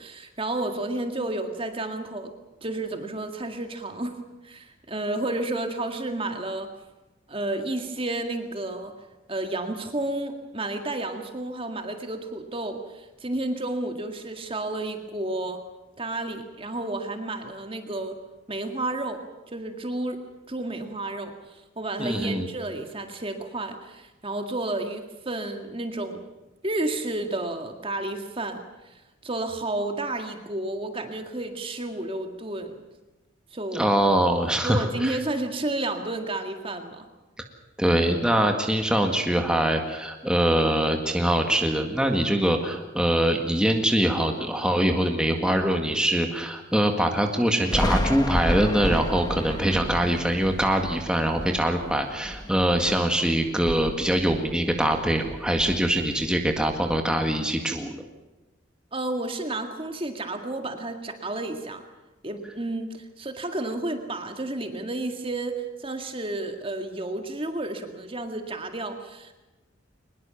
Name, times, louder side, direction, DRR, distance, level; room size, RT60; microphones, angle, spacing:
voice 1, 0.0-2.3 2.6-4.2 4.4-6.7 7.3-9.0 9.3-15.6 16.0-18.2 18.5-20.2 20.5-26.2 26.6-32.8 33.5-33.9 34.6-37.1 58.9-61.8 62.2-69.3, right 2 dB, 30° right, 6 dB, 1.9 m, -31 dB
voice 2, 22.0-22.5 33.7-35.2 37.8-58.0, right 1 dB, 5° right, 3 dB, 1.9 m, -23 dB
Thunder, 47.7-53.1 53.5-55.0 55.2-56.9, equal, 20° left, 1.7 m, -31 dB
23.0 x 20.5 x 7.1 m, 1.1 s
head